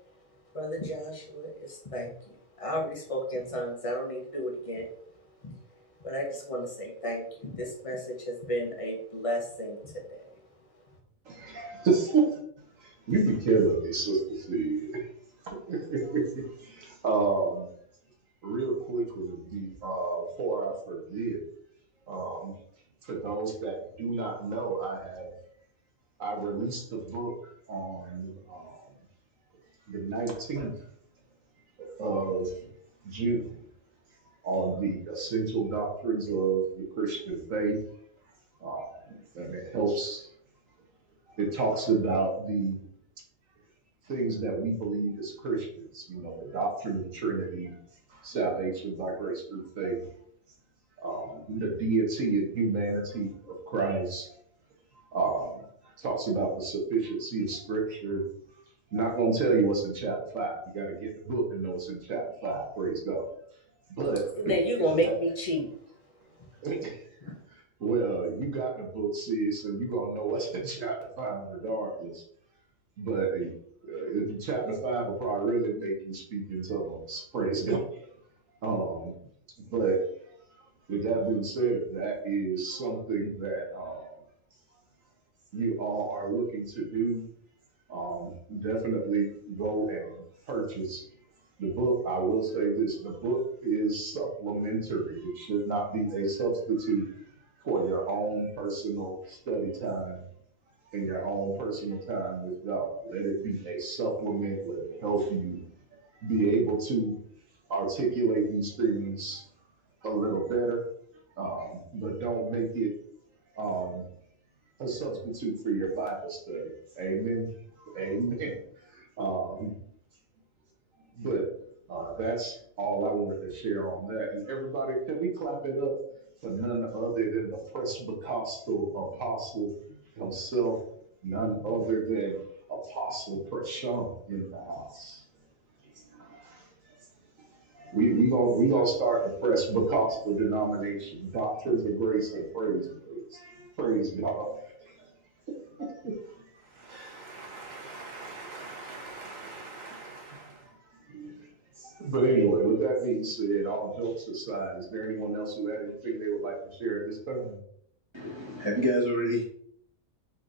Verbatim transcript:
Brother Joshua, is thank you. I already spoke in tongues. I don't need to do it again. But I just want to say thank you. This message has been a blessing today. You can tell me, Sister C. um, real quickly, uh, before I forget, um, for those that do not know, I have I released the book on um, the nineteenth of June on the essential doctrines of the Christian faith, uh, and it helps. It talks about the things that we believe as Christians, you know, the doctrine of the Trinity, salvation by grace through faith, um, the deity and humanity of Christ, um, talks about the sufficiency of Scripture. I'm not going to tell you what's in chapter five. You got to get the book and know what's in chapter five. Praise God. But now you're going to make me cheat. Well, you got the book, sis, so you're going to know what's in chapter five regardless. But uh, chapter five will probably really make you speak in tongues. Praise God. Um, but with that being said, that is something that um, you all are looking to do. Um, definitely go and purchase the book. I will say this, the book is supplementary. It should not be a substitute for your own personal study time and your own personal time with God. Let it be a supplement. Let it help you be able to articulate these things a little better, um, but don't make it um, a substitute for your Bible study. Amen. Amen. Um, but uh, that's all I wanted to share on that. And everybody, can we clap it up for none other than the Presbycostal apostle himself, none other than Apostle Prashant in the house. We we gonna we gonna start the Presbycostal denomination, doctrines of grace and praise, praise, praise God. But anyway, with that being said, all jokes aside, is there anyone else who had anything they would like to share at this time? Have you guys already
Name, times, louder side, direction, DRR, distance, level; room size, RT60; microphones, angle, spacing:
voice 1, 0.5-4.9 5.4-5.5 6.0-10.2 64.4-65.7 67.2-67.3, equal, 30° left, 0 dB, 0.9 m, -32 dB
voice 2, 11.2-12.4 12.8-15.1 15.4-17.7 18.4-21.4 22.1-22.5 23.0-25.3 26.2-28.9 29.9-30.7 31.8-32.7 33.0-33.6 34.4-37.8 38.6-40.3 41.3-42.8 44.1-47.7 48.1-50.0 51.0-54.3 55.1-55.6 56.0-58.2 58.9-63.3 64.0-64.6 65.0-65.1 66.6-67.0 67.8-72.2 73.0-73.5 73.8-77.8 78.6-79.1 79.7-80.0 80.9-84.2 85.5-87.2 87.9-91.0 91.6-97.2 97.6-100.2 100.9-105.6 106.1-107.1 107.7-109.4 110.0-110.8 111.4-112.9 113.5-114.1 114.8-117.5 117.9-118.5 118.9-119.7 121.1-121.4 121.9-126.0 126.4-130.8 131.2-132.4 132.7-135.2 136.1-136.7 137.7-144.6 145.8-146.4 146.7-150.8 151.1-151.5 151.8-157.6, right 4 dB, 70° right, 0 dB, 1.5 m, -30 dB
voice 3, 158.1-159.4, equal, 20° right, -5 dB, 1.2 m, -27 dB
4.4 x 4.3 x 2.5 m, 0.65 s
omnidirectional pair, 1.4 m